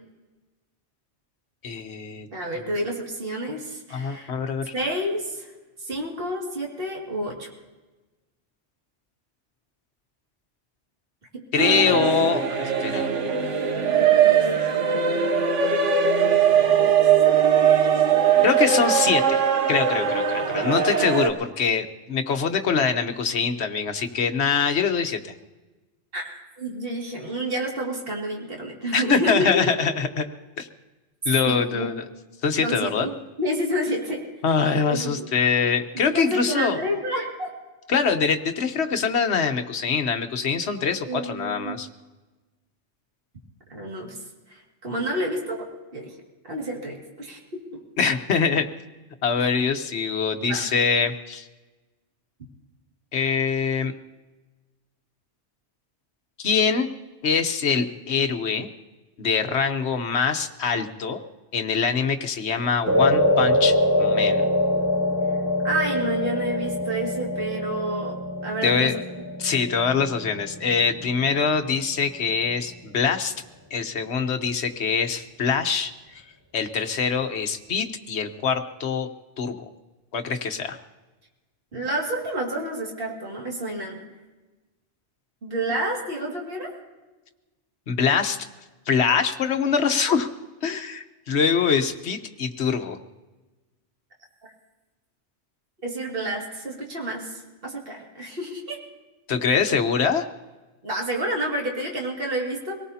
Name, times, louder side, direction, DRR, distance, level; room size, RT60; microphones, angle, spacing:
voice 1, 1.6-2.3 3.9-4.7 11.5-13.1 18.4-19.4 19.7-25.3 28.9-30.3 30.6-30.7 31.2-32.0 32.4-33.1 34.4-36.8 37.9-41.9 48.0-48.7 49.2-51.5 53.1-53.9 56.4-56.9 57.2-58.7 59.2-61.2 61.5-64.4 68.6-68.9 69.4-73.3 73.7-76.2 76.5-79.1 79.4-79.5 80.1-80.8 87.9-88.4 88.9-90.3 90.6-93.0 99.3-100.3, left 6 dB, 65° left, 7 dB, 1.3 m, -24 dB
voice 2, 2.3-4.3 4.7-5.5 5.8-7.5 11.3-11.4 26.1-26.3 26.6-29.8 31.5-31.9 32.6-34.2 34.9-35.3 36.0-37.5 41.0-41.8 43.7-44.2 44.5-46.1 46.4-47.4 47.7-47.8 49.4-49.5 50.5-50.7 65.3-65.4 65.6-69.0 81.7-84.0 85.4-86.7 95.8-98.8 100.8-102.7, right 1 dB, 50° right, -1 dB, 2.5 m, -29 dB
sound 1, 11.6-21.3, right 7 dB, 85° right, 1.4 m, -20 dB
sound 2, 62.9-71.4, left 1 dB, 15° right, 2.4 m, -24 dB
24.5 x 18.0 x 2.8 m, 1.2 s
omnidirectional pair, 1.2 m